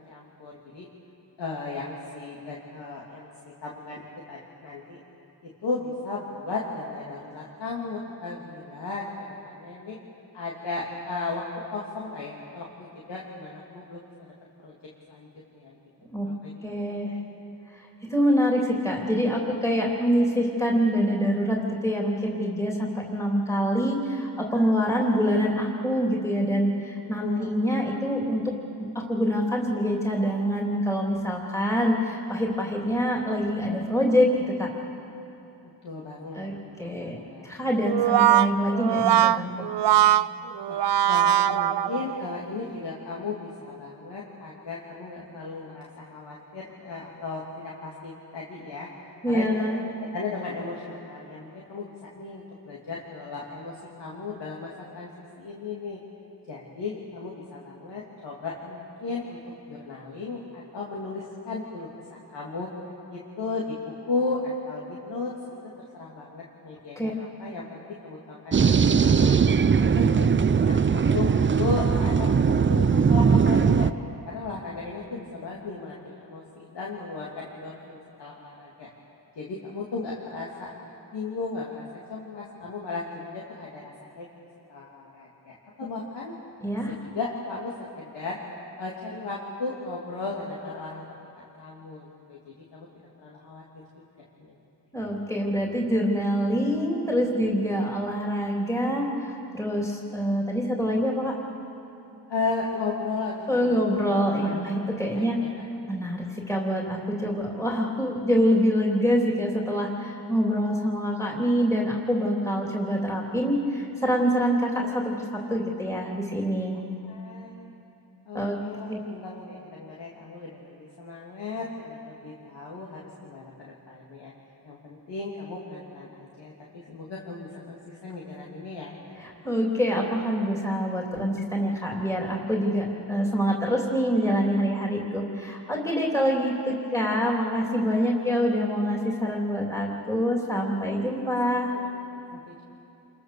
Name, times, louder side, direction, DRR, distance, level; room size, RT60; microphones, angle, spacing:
voice 1, 0.1-0.9 1.4-5.0 5.6-10.0 10.3-11.4 11.7-14.3 14.6-14.7 15.1-15.8 16.2-16.5 17.1-17.2 27.2-27.6 35.8-36.5 36.8-37.5 40.7-48.9 49.3-49.7 50.1-55.1 55.4-56.0 56.5-59.4 59.7-62.7 63.1-65.6 65.9-69.4 69.9-74.0 74.3-78.9 79.4-80.7 81.1-84.3 84.7-86.3 86.9-88.4 88.8-91.0 91.6-92.9 93.2-93.6 94.4-94.5 102.3-103.8 104.0-104.6 105.1-105.5 116.7-117.7 118.3-124.3 124.6-129.0 136.1-136.2 136.5-137.0 141.6-142.6, left 3 dB, 75° left, -4 dB, 2.8 m, -35 dB
voice 2, 16.6-17.1 17.7-28.6 29.0-34.3 34.6-34.7 36.3-37.2 37.4-39.7 49.2-49.8 67.0-67.1 86.6-86.9 94.9-101.4 103.5-105.4 105.9-116.8 118.3-118.6 118.9-119.0 129.2-141.7, equal, 5° left, -1 dB, 3.4 m, -25 dB
Brass instrument, 37.8-42.4, right 12 dB, 70° right, 0.7 m, -21 dB
sound 1, 68.5-73.9, right 6 dB, 30° right, 0.6 m, -20 dB
28.5 x 22.5 x 6.9 m, 2.9 s
cardioid pair, 85°, 42 cm